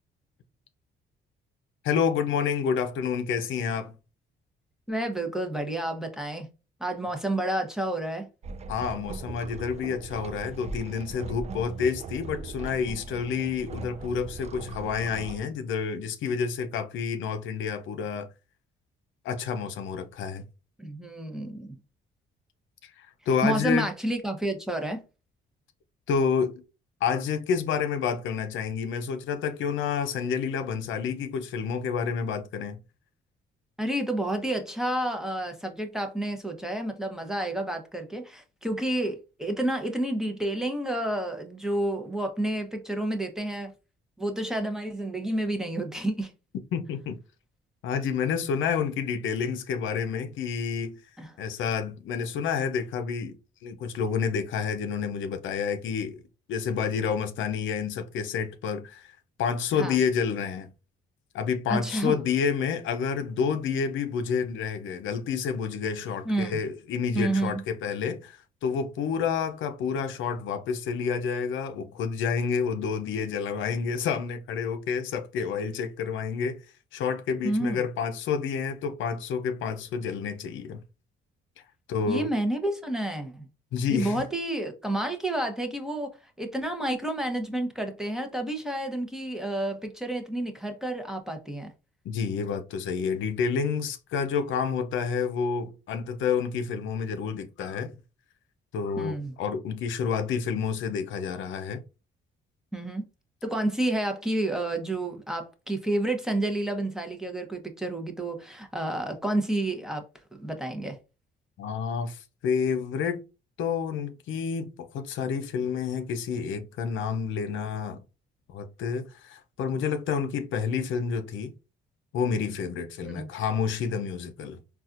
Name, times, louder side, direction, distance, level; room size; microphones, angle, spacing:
voice 1, 1.8-3.9 8.7-18.3 19.2-20.4 22.8-23.9 26.1-26.6 27.0-32.8 46.7-47.2 47.8-51.0 51.4-53.3 53.6-56.2 56.5-60.7 61.3-76.6 76.9-80.8 81.9-82.3 83.7-84.2 92.0-97.9 98.7-101.8 111.6-113.2 113.6-118.0 118.5-121.5 122.1-124.6, left 6 dB, 80° left, 0.6 m, -29 dB
voice 2, 4.9-6.5 6.8-8.3 20.8-21.8 23.4-25.0 33.8-43.7 44.2-46.3 51.2-51.3 59.7-60.0 61.7-62.2 66.2-66.6 67.1-67.6 77.4-77.9 82.1-83.5 83.9-86.1 86.4-91.7 99.0-99.3 102.7-103.0 103.4-110.0 110.4-111.0 123.0-123.3, right 1 dB, 5° right, 0.8 m, -30 dB
sound 1, 8.4-15.4, right 4 dB, 35° right, 0.4 m, -39 dB
4.1 x 2.4 x 2.5 m
cardioid pair, 90°, 20 cm